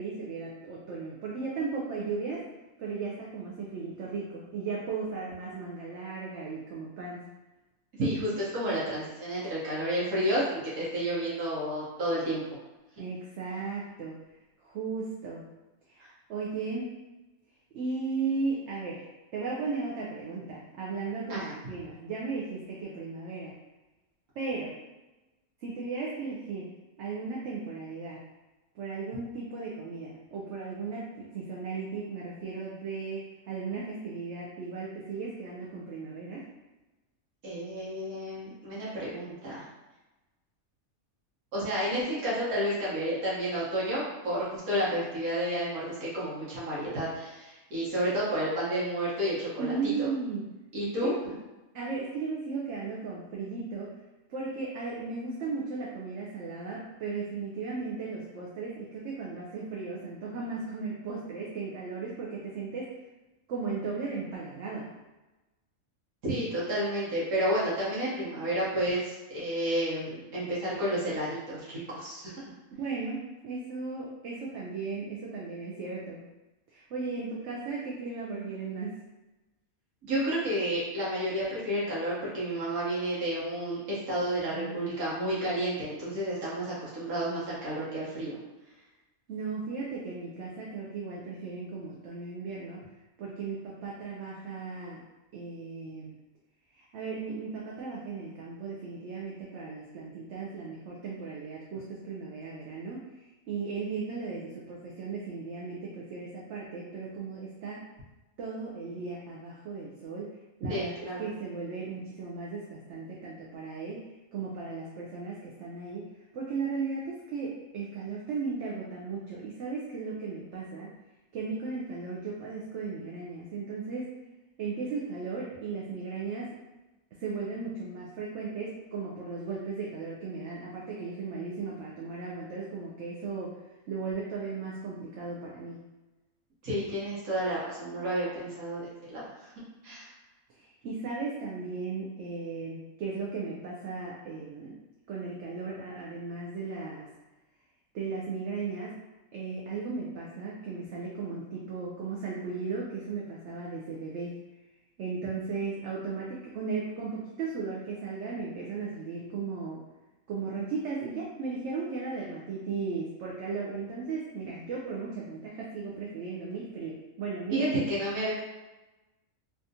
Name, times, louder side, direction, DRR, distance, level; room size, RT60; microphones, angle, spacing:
voice 1, 0.0-2.5 2.8-7.2 13.0-14.1 14.6-15.4 15.9-16.9 17.7-19.1 19.3-23.5 24.4-24.8 25.6-26.7 27.0-28.2 28.8-36.4 49.6-50.4 51.0-51.2 51.7-53.9 54.3-63.0 63.5-64.9 72.8-76.2 76.7-78.9 84.5-85.0 89.3-92.8 93.2-95.0 95.3-96.1 96.7-107.8 108.4-116.0 116.3-120.9 121.3-124.1 124.6-126.6 127.2-133.6 133.9-135.8 140.5-144.8 145.1-147.1 147.9-148.9 149.3-154.4 155.0-159.8 160.3-167.7, right 4 dB, 65° right, -4 dB, 0.8 m, -36 dB
voice 2, 8.0-12.4 21.3-21.5 37.4-39.6 41.5-50.1 50.7-51.4 66.2-72.3 80.0-88.4 110.7-111.3 136.6-139.5 139.8-140.1 167.5-168.3, right 1 dB, 90° right, -8 dB, 1.5 m, -31 dB
3.4 x 2.4 x 2.7 m, 1.1 s
omnidirectional pair, 1.5 m